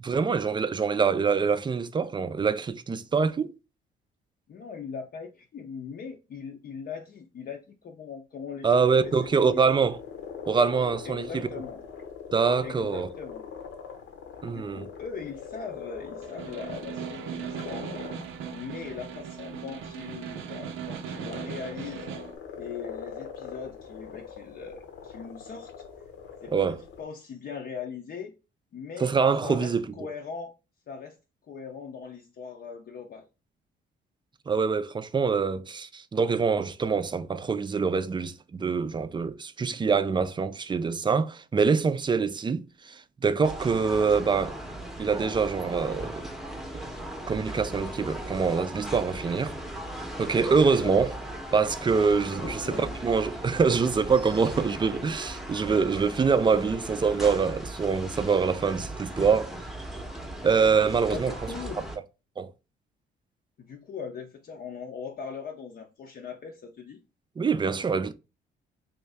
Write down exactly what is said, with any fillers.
Vraiment? Et genre il a genre il a il a il a fini l'histoire? Genre il a écrit toute l'histoire et tout? Non, il l'a pas écrit, mais il il l'a dit. Il a dit comment comment les Ah ouais, autres OK, les OK, écrivaient. oralement. Oralement à son équipe et tout. Exactement, D'accord. exactement. Mmh. Eux, ils savent, ils savent la la suite de l'histoire, mais la façon dont ils dont dont ils la réalisent et les épisodes qui, bah, qu'ils, heu, qu'ils nous sortent, c'est Ouais. peut-être pas aussi bien réalisé, Ça mais sera ça improvisé reste plutôt. cohérent ça reste cohérent dans l'histoire, heu, globale. Ah ouais, ouais, franchement, heu, donc ils vont justement s'im improviser le reste de l'hist de genre de tout ce qui est animation, tout ce qui est dessin, mais l'essentiel ici, d'accord, que, heu, ben, il a déjà genre, heu, communiqué à son équipe comment la l'histoire va finir. OK, heureusement, parce que je je sais pas comment je je sais pas comment je vais je vais je vais finir ma vie sans savoir, heu, sans savoir la fin de cette histoire. Heu, Bah, malheureusement, du je pense que ce sera coup pas bon. du coup, Abdel Fattah, on en reparlera dans un prochain appel, ça te dit? Oui, bien sûr, évi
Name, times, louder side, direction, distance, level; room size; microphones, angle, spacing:
voice 1, 0.0-3.5 8.6-10.0 10.5-11.5 12.3-13.1 14.4-14.9 26.5-26.8 29.0-29.8 34.5-44.6 45.0-46.3 47.3-49.5 50.2-51.1 51.5-59.5 60.4-61.3 62.4-62.5 67.4-68.1, right 5 dB, 25° right, 0.4 m, -25 dB
voice 2, 4.5-9.7 11.0-11.8 12.6-13.4 14.5-22.1 22.6-25.8 26.4-28.3 28.7-29.1 29.4-30.5 30.9-31.2 31.5-33.3 50.7-50.9 52.3-53.0 61.1-61.9 63.7-67.0, left 6 dB, 50° left, 0.6 m, -40 dB
sound 1, 8.9-27.0, left 7 dB, 75° left, 0.9 m, -43 dB
Snare drum, 16.2-22.4, right 8 dB, 85° right, 0.6 m, -38 dB
sound 2, 43.4-62.0, right 1 dB, ahead, 0.8 m, -38 dB
3.1 x 2.7 x 3.3 m
cardioid pair, 90°, 20 cm